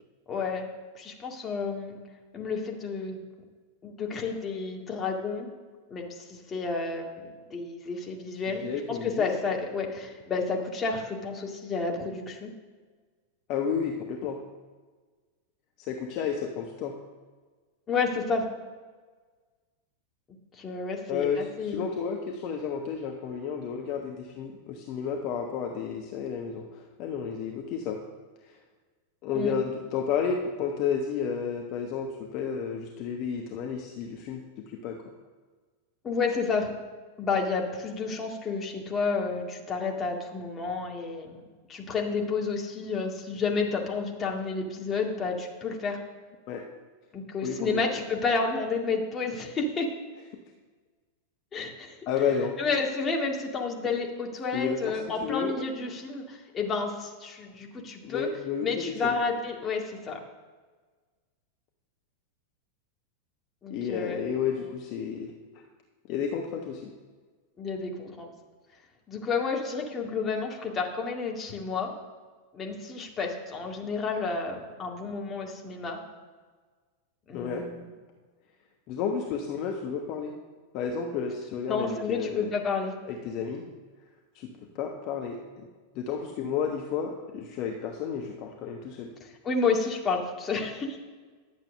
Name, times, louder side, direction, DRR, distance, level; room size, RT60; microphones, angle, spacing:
voice 1, 0.3-0.7 0.9-1.9 2.3-3.2 3.8-5.5 5.9-12.5 17.9-18.5 20.6-21.9 29.3-29.5 36.0-36.7 37.2-41.4 41.7-46.0 47.1-49.9 51.5-52.0 52.6-58.3 58.6-60.2 63.6-64.3 64.6-64.7 67.6-68.3 69.1-71.9 72.5-76.0 77.3-77.8 81.7-82.9 89.4-91.0, left 4 dB, 20° left, 0 dB, 2.0 m, -30 dB
voice 2, 8.6-9.3 13.5-14.4 15.9-17.0 21.1-28.0 28.4-28.6 29.2-35.0 46.5-46.7 47.4-47.8 52.1-52.5 54.5-55.5 58.0-59.2 63.7-65.6 66.1-66.9 77.3-77.7 78.9-80.3 80.7-82.5 83.1-83.6 84.3-85.7 85.9-89.1, left 6 dB, 40° left, 1 dB, 1.2 m, -32 dB
11.5 x 7.4 x 6.5 m, 1.4 s
figure-of-eight pair, 90°, 0 cm